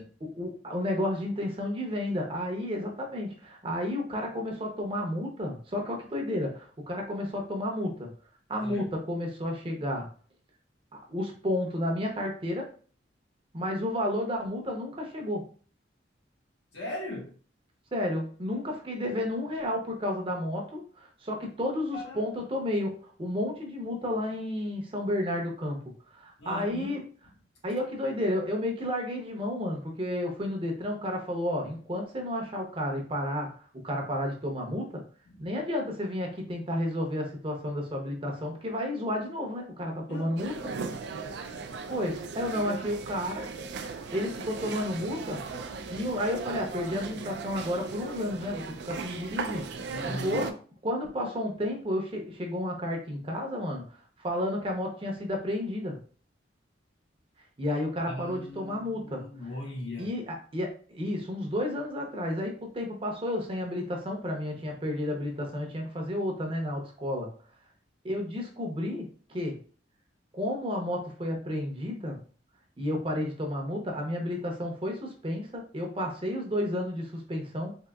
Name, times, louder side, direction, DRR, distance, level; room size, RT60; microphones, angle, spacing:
voice 1, 0.2-8.1 8.5-10.1 11.1-12.7 13.5-15.4 17.9-22.9 23.2-25.8 26.1-27.0 27.6-33.5 33.8-35.0 35.4-40.7 41.9-43.5 44.1-45.4 45.9-49.7 50.0-50.5 50.8-53.8 54.2-56.0 57.6-59.6 60.0-67.3 68.0-69.1 69.3-69.6 70.3-72.1 72.8-77.8, left 1 dB, 30° right, 2 dB, 0.6 m, -31 dB
voice 2, 16.7-17.3 21.9-22.2 26.4-26.9 40.1-40.3 49.9-50.4 58.1-60.1, left 1 dB, 80° left, -2 dB, 1.2 m, -38 dB
sound 1, 40.4-50.5, right 4 dB, 60° right, 0.3 m, -37 dB
3.7 x 2.7 x 2.3 m, 0.41 s
head